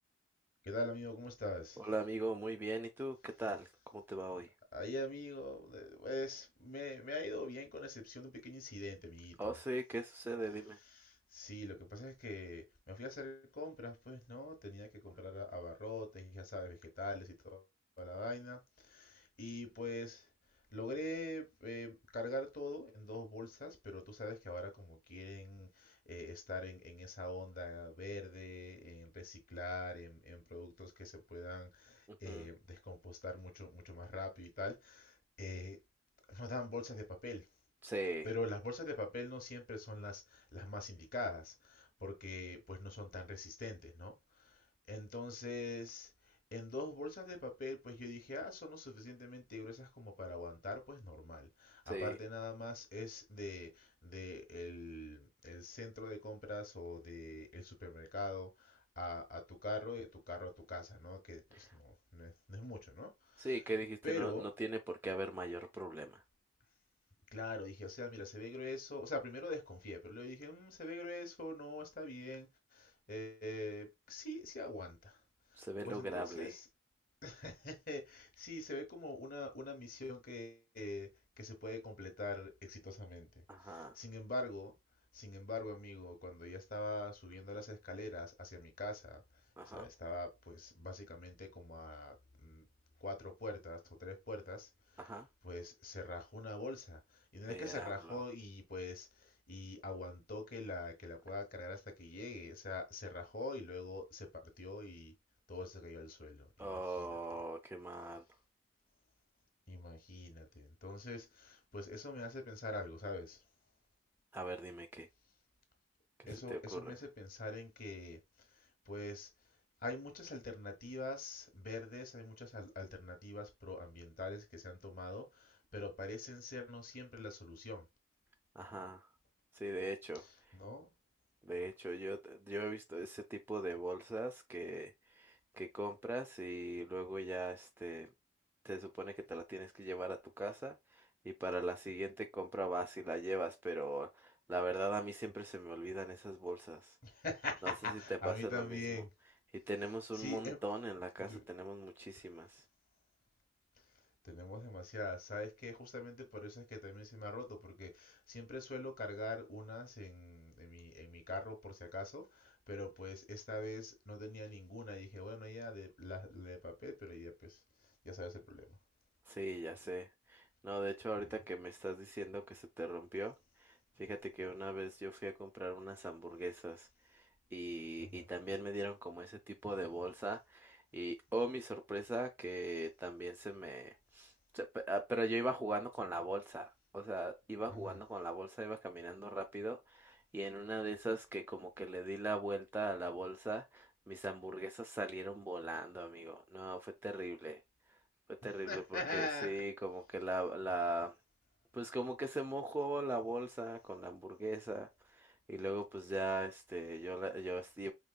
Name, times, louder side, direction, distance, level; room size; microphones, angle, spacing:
voice 1, 0.6-1.8 4.7-9.6 10.9-17.6 18.0-20.3 20.7-35.8 36.3-37.5 38.2-44.6 44.9-63.5 64.0-64.5 67.3-75.2 75.5-76.6 77.2-81.1 81.4-83.3 83.6-84.7 85.1-89.2 89.7-92.2 92.4-92.6 93.0-94.7 95.4-105.1 105.5-107.2 109.7-113.4 116.3-118.2 118.5-119.3 119.8-127.8 130.5-130.9 147.0-149.1 150.1-150.6 151.2-151.4 154.2-167.6 168.0-168.7 171.2-171.3 178.0-178.3 187.7-188.0 198.6-199.6, left 2 dB, 45° left, 1.0 m, -44 dB
voice 2, 1.8-4.5 9.4-10.8 32.1-32.5 37.8-38.3 51.9-52.1 61.5-61.6 63.4-66.2 75.6-76.5 83.5-83.9 89.6-89.9 95.0-95.3 97.5-98.2 106.6-108.2 114.3-115.1 116.2-116.9 128.6-129.1 129.5-130.2 131.4-138.1 138.6-147.0 147.6-147.7 148.2-148.8 149.7-152.6 169.3-173.3 173.6-177.2 177.5-197.6 198.4-201.1 201.7-207.9, right 1 dB, 10° right, 0.3 m, -40 dB
5.2 x 3.2 x 2.2 m
head